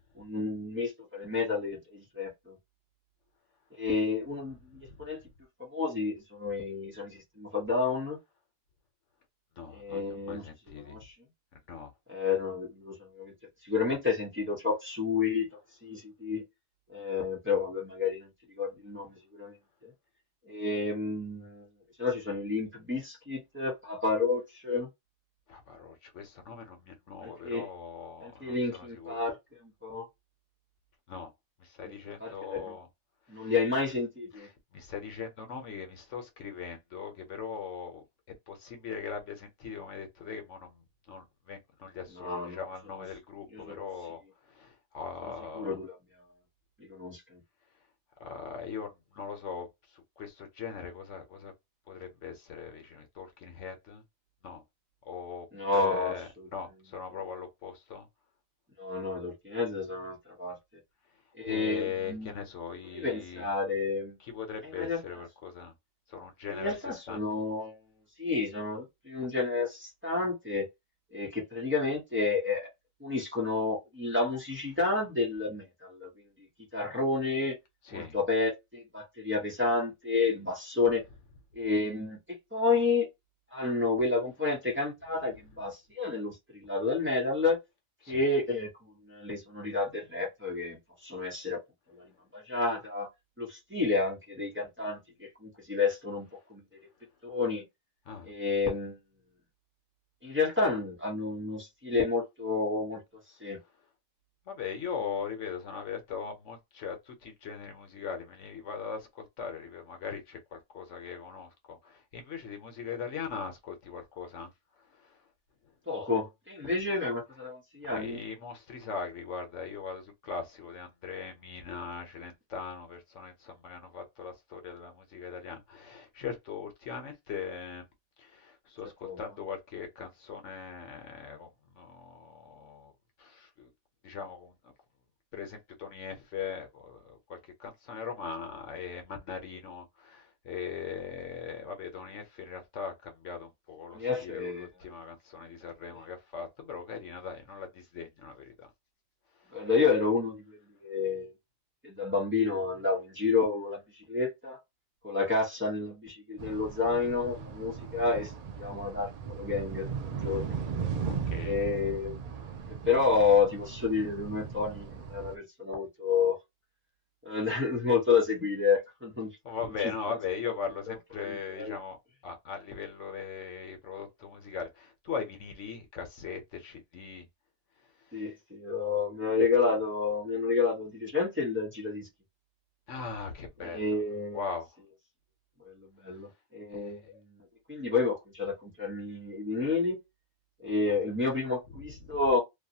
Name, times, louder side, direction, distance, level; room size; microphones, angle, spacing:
voice 1, 0.2-2.6 3.8-5.2 5.6-8.2 9.7-10.4 10.8-11.1 12.1-13.3 13.6-16.4 16.9-18.3 18.6-19.6 19.8-19.9 20.5-21.7 22.0-24.9 27.2-27.7 28.2-29.4 29.6-30.0 32.2-32.7 33.3-34.5 42.2-42.6 43.5-43.8 45.6-45.9 46.8-47.4 55.5-56.5 58.8-60.5 61.4-62.3 62.9-64.2 64.8-65.0 66.5-67.8 68.2-70.7 71.1-72.7 73.0-76.1 76.7-77.6 77.9-81.0 81.5-82.2 82.5-83.1 83.5-87.6 88.1-91.6 91.9-93.1 93.4-96.6 97.2-97.6 98.3-99.0 100.2-103.0 103.4-103.6 115.9-118.2 129.0-129.2 143.9-144.7 149.5-151.3 151.8-154.6 155.0-158.3 158.6-160.6 161.4-162.2 162.7-166.4 167.2-169.3 169.8-169.9 170.9-171.0 171.3-171.7 178.1-182.1 183.6-184.4 185.6-187.0 187.3-190.0 190.6-192.4, left 4 dB, 10° right, 1.0 m, -30 dB
voice 2, 4.7-5.1 9.6-11.0 11.5-11.9 25.5-29.1 31.1-31.3 31.6-32.9 33.3-33.5 34.3-38.0 38.5-45.8 48.2-51.5 51.9-54.0 54.4-54.6 55.0-58.1 61.4-63.5 64.2-65.7 66.1-67.2 77.8-78.2 85.2-85.3 88.0-88.2 98.0-98.3 104.5-114.5 114.8-115.2 116.6-116.7 117.8-127.8 128.2-132.9 133.2-133.7 134.0-134.7 135.3-148.7 149.4-149.6 156.5-156.6 160.9-161.5 169.4-172.0 172.2-177.3 177.8-178.3 182.9-184.0 184.3-184.7 186.7-187.2 192.0-192.2, left 6 dB, 85° left, 1.2 m, -40 dB
sound 1, 156.4-165.4, right 7 dB, 70° right, 0.3 m, -37 dB
2.8 x 2.3 x 2.8 m
omnidirectional pair, 1.2 m